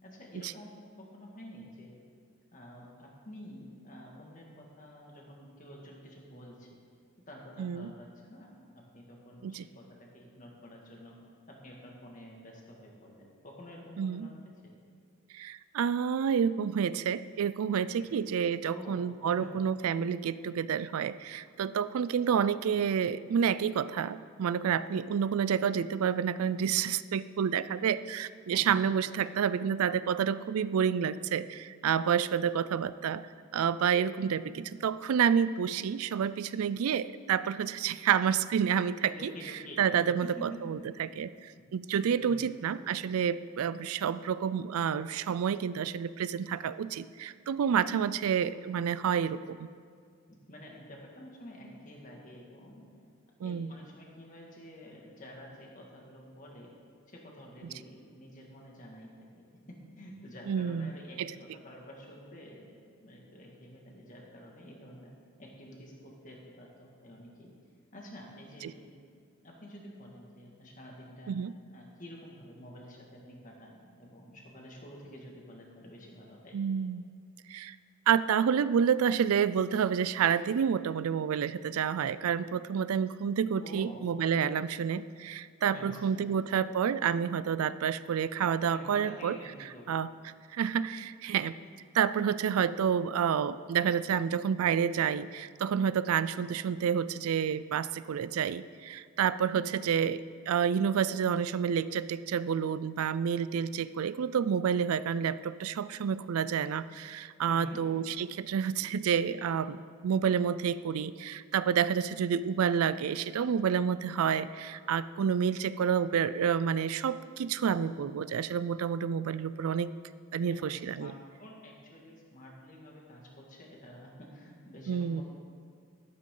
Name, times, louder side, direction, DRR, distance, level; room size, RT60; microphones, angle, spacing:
voice 1, 0.0-2.0 2.5-6.7 7.3-11.2 11.5-14.7 17.9-18.1 18.6-19.5 28.5-28.8 39.1-40.8 41.6-41.7 42.2-42.5 50.3-52.9 53.4-56.7 57.1-59.1 59.7-65.1 65.4-67.5 67.9-68.9 69.4-71.3 71.7-76.6 83.6-84.2 85.7-86.2 88.7-89.9 107.5-107.8 120.5-125.2, equal, 35° left, -1 dB, 2.0 m, -49 dB
voice 2, 7.6-7.9 9.4-9.7 14.0-14.3 15.3-33.2 33.5-39.3 39.8-49.7 53.4-53.7 60.5-60.9 61.2-61.3 68.6-68.7 71.3-71.5 76.5-77.1 77.5-77.8 78.1-89.4 89.9-90.1 90.5-91.6 91.9-119.9 120.3-121.1 124.9-125.2, right 7 dB, 85° right, 16 dB, 0.4 m, -29 dB
12.5 x 12.0 x 3.8 m, 2.1 s
head